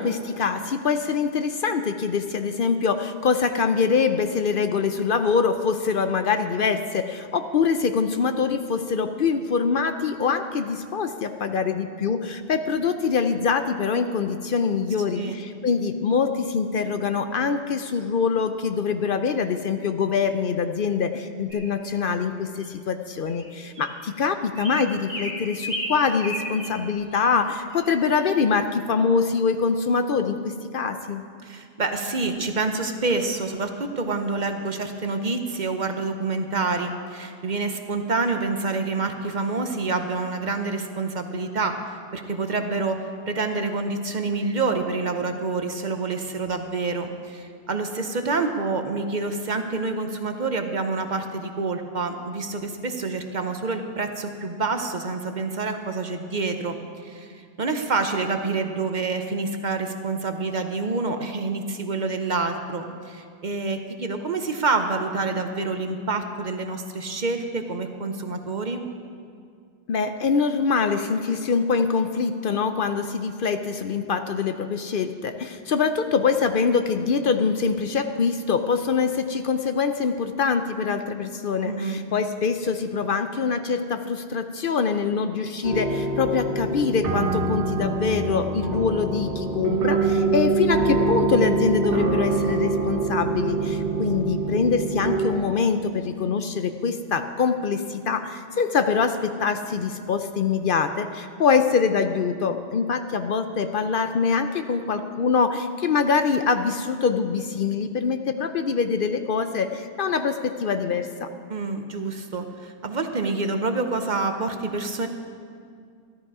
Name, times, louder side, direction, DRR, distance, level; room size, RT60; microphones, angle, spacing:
voice 1, 0.0-31.2 69.9-111.3, left 5 dB, 60° left, 8 dB, 0.7 m, -24 dB
sound 1, 21.5-21.7 22.6-22.7 23.3-23.4 23.7-23.9 24.6-26.8 27.1-27.3 27.6-27.8 28.2-28.3, equal, 10° left, 2.0 m, -34 dB
voice 2, 31.4-56.8 57.0-68.9 81.6-82.0 111.5-115.1, right 3 dB, 45° right, 6 dB, 0.9 m, -27 dB
sound 2, 85.6-95.3, right 3 dB, 90° right, 1.6 m, -25 dB
13.5 x 12.5 x 4.8 m, 2.2 s
omnidirectional pair, 1.1 m